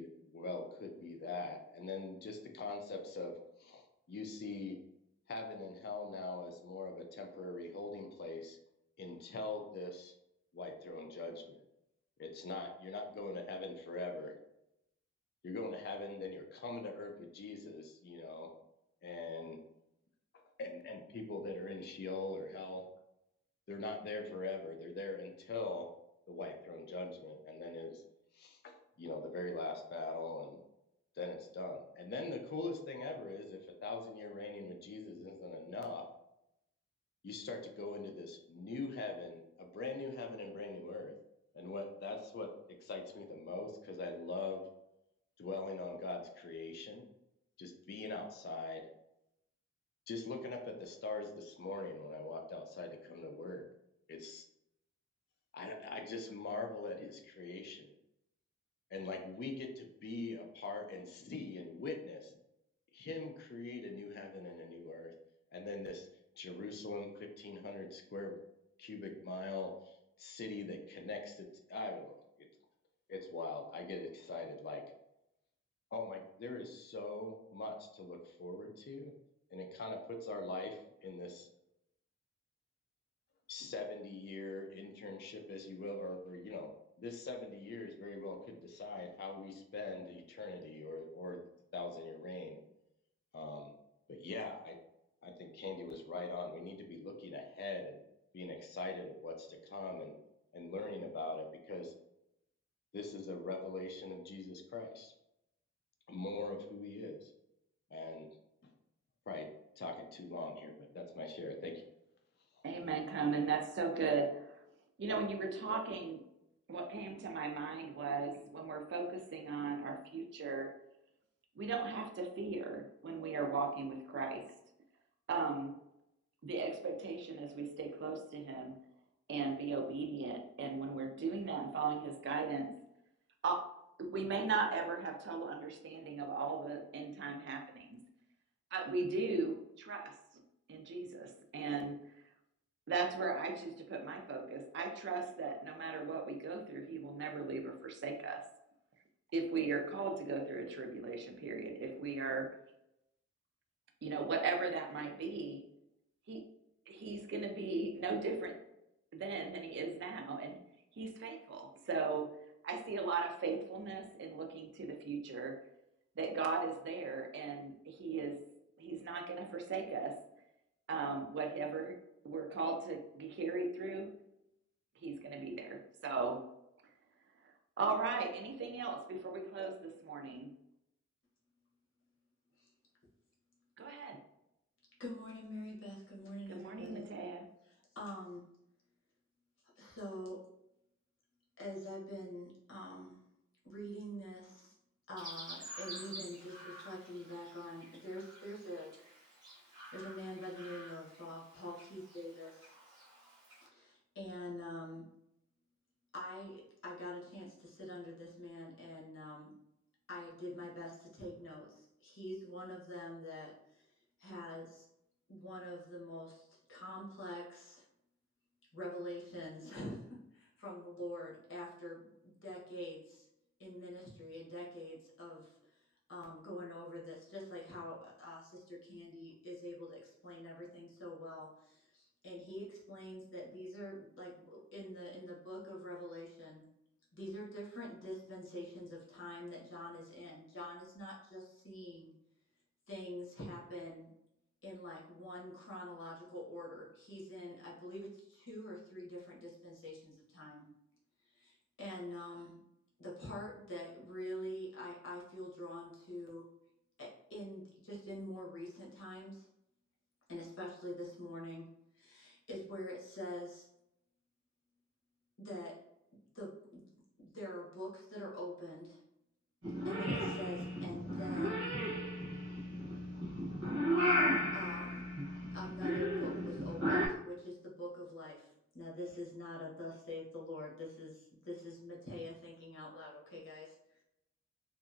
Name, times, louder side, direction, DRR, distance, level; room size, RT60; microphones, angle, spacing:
voice 1, 0.0-3.3 3.6-4.8 5.3-8.6 9.0-10.1 10.5-11.6 12.2-14.3 15.4-18.5 19.0-19.6 20.3-22.8 23.7-25.9 26.3-28.0 28.4-30.6 31.2-36.1 37.2-41.1 41.5-42.5 42.8-44.6 45.4-47.0 47.6-48.8 50.1-53.6 54.1-54.4 55.5-57.9 58.9-62.3 62.9-65.1 65.5-66.1 66.4-68.4 68.8-72.5 73.1-74.8 75.9-79.1 79.5-81.5 83.5-86.7 87.0-91.4 91.7-92.6 93.3-93.7 94.1-94.8 95.2-98.0 98.3-100.1 100.5-101.9 102.9-105.1 106.1-107.3 107.9-108.3 109.3-109.5 109.8-111.8, left 3 dB, 55° left, 4 dB, 0.4 m, -43 dB
voice 2, 112.6-114.6 115.0-116.2 116.7-120.7 121.6-124.5 125.3-125.7 126.4-128.8 129.3-132.7 133.4-133.7 134.0-138.0 138.7-140.1 140.7-142.0 142.9-148.4 149.3-152.6 154.0-155.6 156.3-156.4 156.9-158.6 159.1-160.6 161.0-162.3 162.6-165.6 166.2-168.4 168.8-170.2 170.9-172.0 172.2-174.1 175.0-176.4 177.8-180.5 183.8-184.2 186.5-187.5, right 4 dB, 60° right, 4 dB, 0.4 m, -38 dB
voice 3, 185.0-187.1 187.6-188.5 189.8-190.4 191.6-193.2 193.6-194.7 195.1-198.9 199.7-202.8 203.7-205.1 206.1-209.5 210.1-213.9 214.2-214.8 215.3-217.9 218.7-223.3 223.6-225.5 226.1-236.7 237.1-242.1 242.9-244.1 244.6-250.7 251.3-252.6 253.0-256.5 257.0-259.5 260.3-261.7 261.9-263.7 265.4-265.8 266.3-266.8 267.2-269.0 269.8-271.7 274.5-275.1 275.5-278.5 278.7-283.7, left 1 dB, 90° left, -4 dB, 1.0 m, -46 dB
Chirp tweet, 195.2-203.7, right 1 dB, 20° right, 0.8 m, -51 dB
Purr / Meow, 269.6-277.1, equal, 80° right, 0.8 m, -35 dB
2.8 x 2.4 x 2.4 m, 0.80 s
head